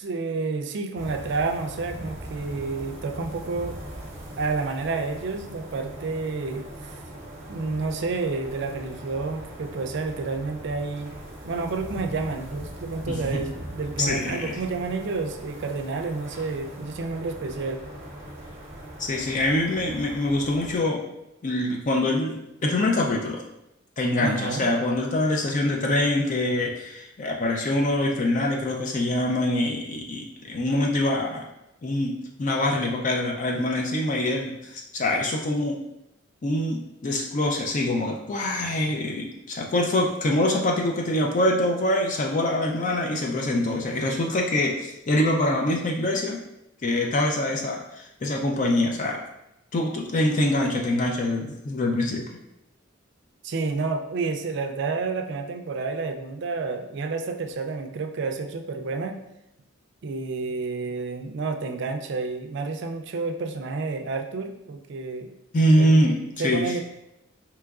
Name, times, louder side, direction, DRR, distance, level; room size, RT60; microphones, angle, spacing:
voice 1, 0.0-3.8 4.4-6.6 7.5-11.1 11.4-17.8 24.2-24.7 53.4-59.2 60.0-65.3 65.7-66.0 66.4-66.8, right 3 dB, 60° right, 5 dB, 0.4 m, -30 dB
sound 1, 1.0-20.8, right 1 dB, 35° right, 0.8 m, -40 dB
voice 2, 13.1-13.4 14.0-14.6 19.0-21.0 21.4-22.4 22.6-23.4 24.0-31.4 31.8-32.1 32.4-35.8 36.4-46.4 46.8-49.2 49.7-52.3 65.5-66.8, left 1 dB, 40° left, 0 dB, 0.4 m, -24 dB
4.6 x 3.0 x 2.4 m, 0.87 s
head